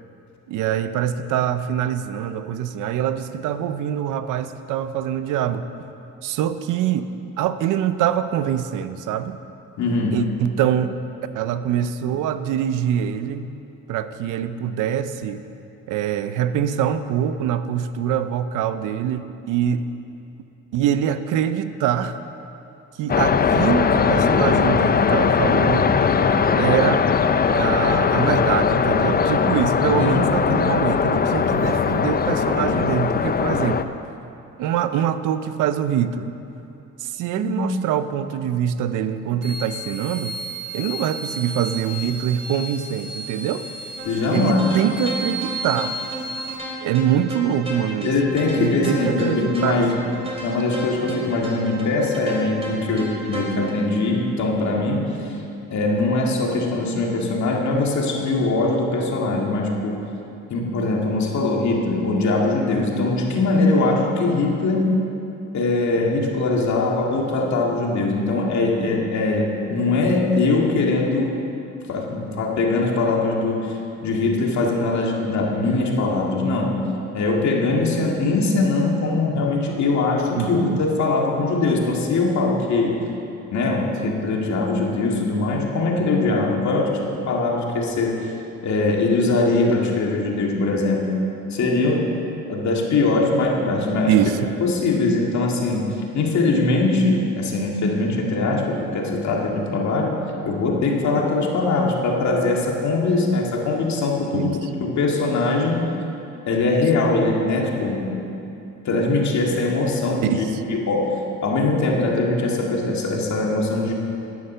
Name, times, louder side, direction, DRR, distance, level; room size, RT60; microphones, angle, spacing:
voice 1, 0.5-5.7 6.2-7.1 7.4-9.4 10.1-11.0 11.3-13.5 13.9-15.4 15.9-19.9 20.7-22.2 23.0-26.0 26.6-27.1 27.5-33.9 34.6-36.3 37.0-40.4 40.7-43.7 44.3-46.0 46.8-48.1 48.5-49.7 80.4-80.8 94.1-94.5 104.3-104.6 110.2-110.5, right 9 dB, 90° right, 12 dB, 0.6 m, -24 dB
voice 2, 9.8-10.2 29.9-30.6 37.4-37.6 44.0-44.8 48.0-50.0 50.4-55.4 55.7-60.0 60.5-65.0 65.5-71.3 71.9-76.8 77.1-83.0 83.5-88.2 88.6-91.2 91.5-92.1 92.5-94.1 94.6-95.9 96.1-100.1 100.5-105.9 106.4-108.2 108.8-113.9, left 3 dB, 65° left, -1 dB, 2.1 m, -21 dB
sound 1, 23.1-33.8, left 6 dB, 30° left, 0.5 m, -19 dB
sound 2, 39.4-46.6, right 1 dB, 5° right, 2.8 m, -33 dB
sound 3, 44.0-53.7, right 1 dB, 20° right, 3.0 m, -34 dB
10.5 x 9.5 x 6.7 m, 2.8 s
cardioid pair, 90°, 30 cm